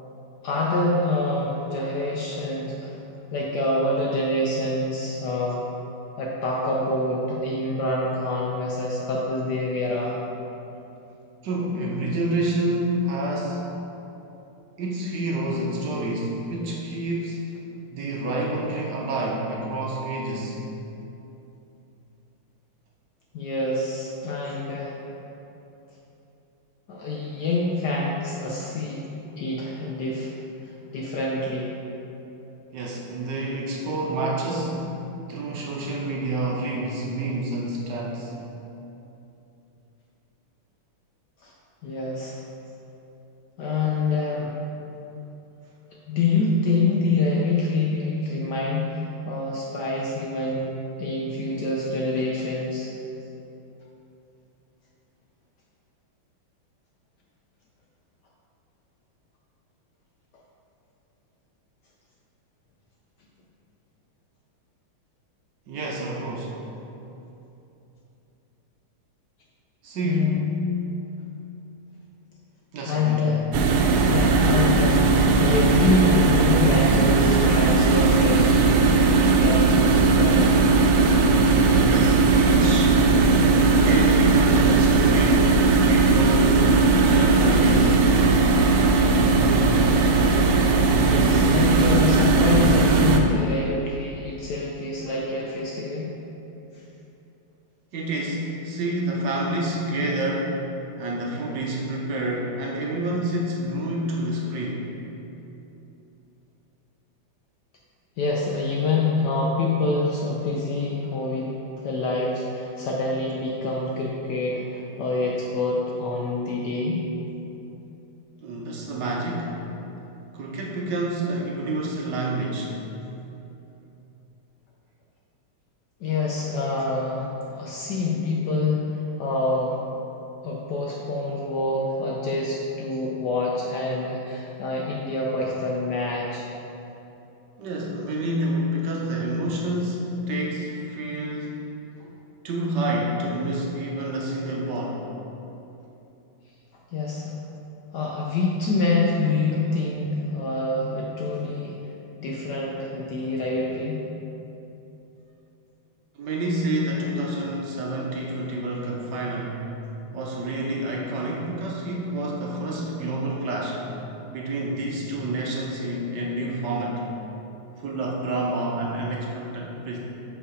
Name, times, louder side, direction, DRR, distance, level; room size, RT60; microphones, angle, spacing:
voice 1, 0.4-2.9 3.3-5.6 6.2-10.2 23.3-25.0 26.9-29.1 29.4-30.3 30.6-31.7 41.4-41.5 41.8-42.4 43.6-44.6 46.1-52.9 70.0-70.4 72.9-73.4 74.1-78.6 79.4-80.5 84.3-84.6 91.0-96.1 108.2-117.0 126.0-129.8 130.4-136.5 142.0-142.1 146.9-147.4 147.9-151.7 152.2-154.0, left 3 dB, 75° left, -3 dB, 0.9 m, -26 dB
voice 2, 11.4-13.7 14.8-17.4 17.9-20.6 32.7-35.0 35.3-38.4 65.7-66.6 69.8-70.5 72.7-73.3 81.8-83.0 83.7-85.6 85.9-86.7 87.1-88.0 97.9-100.6 101.0-104.9 118.4-119.5 120.3-122.8 137.6-141.6 142.4-145.1 156.1-159.7 160.1-163.8 164.3-167.1 167.8-170.0, right 1 dB, 65° right, -2 dB, 1.1 m, -28 dB
sound 1, 73.5-93.2, right 3 dB, 80° right, 1.5 m, -18 dB
5.0 x 4.9 x 5.0 m, 3.0 s
omnidirectional pair, 2.4 m